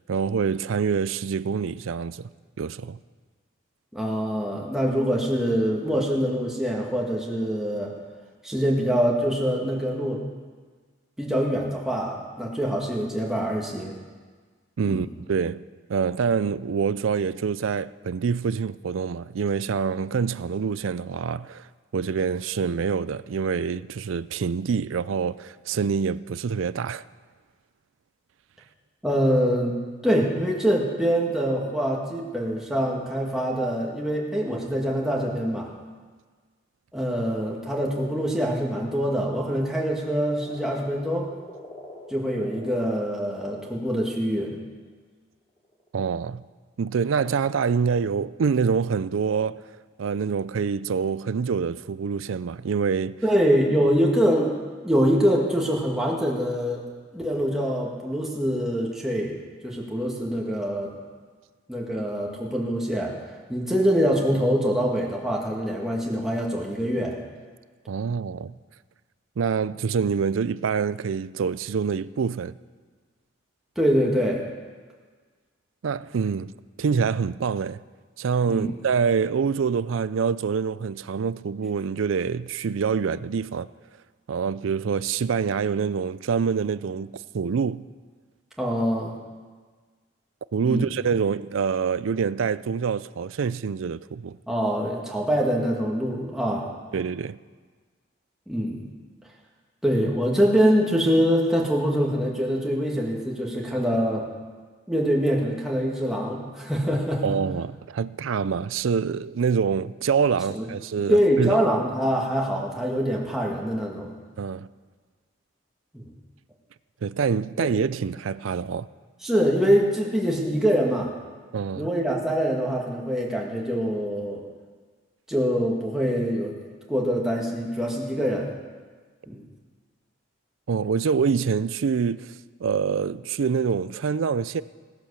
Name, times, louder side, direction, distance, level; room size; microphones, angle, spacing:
voice 1, 0.1-2.2 2.6-3.0 14.8-15.6 15.9-21.6 21.9-27.0 45.9-46.4 46.8-49.7 50.0-53.2 67.9-68.5 69.4-72.5 75.8-76.5 76.8-77.8 78.2-83.7 84.3-87.9 90.5-94.4 96.9-97.4 107.2-111.7 114.4-114.7 117.0-118.9 121.5-121.9 130.7-134.6, right 6 dB, 85° right, 0.4 m, -26 dB
voice 2, 3.9-7.9 8.4-10.2 11.2-13.9 14.9-15.0 29.0-29.8 30.0-35.7 36.9-41.3 42.1-44.5 53.2-54.5 54.8-56.8 57.1-59.3 59.6-60.9 61.7-63.2 63.5-67.1 73.8-74.4 78.5-78.7 88.6-89.2 90.6-90.9 94.5-96.7 98.5-98.8 99.8-104.3 104.9-107.3 110.5-110.7 111.1-114.1 115.9-116.0 117.6-117.7 119.2-121.1 121.8-124.4 125.3-126.6 126.9-128.5 129.3-129.4, equal, ahead, 1.8 m, -24 dB
sound 1, 40.4-44.4 45.6-45.9, left 1 dB, 30° left, 3.0 m, -45 dB
17.0 x 10.5 x 6.8 m
head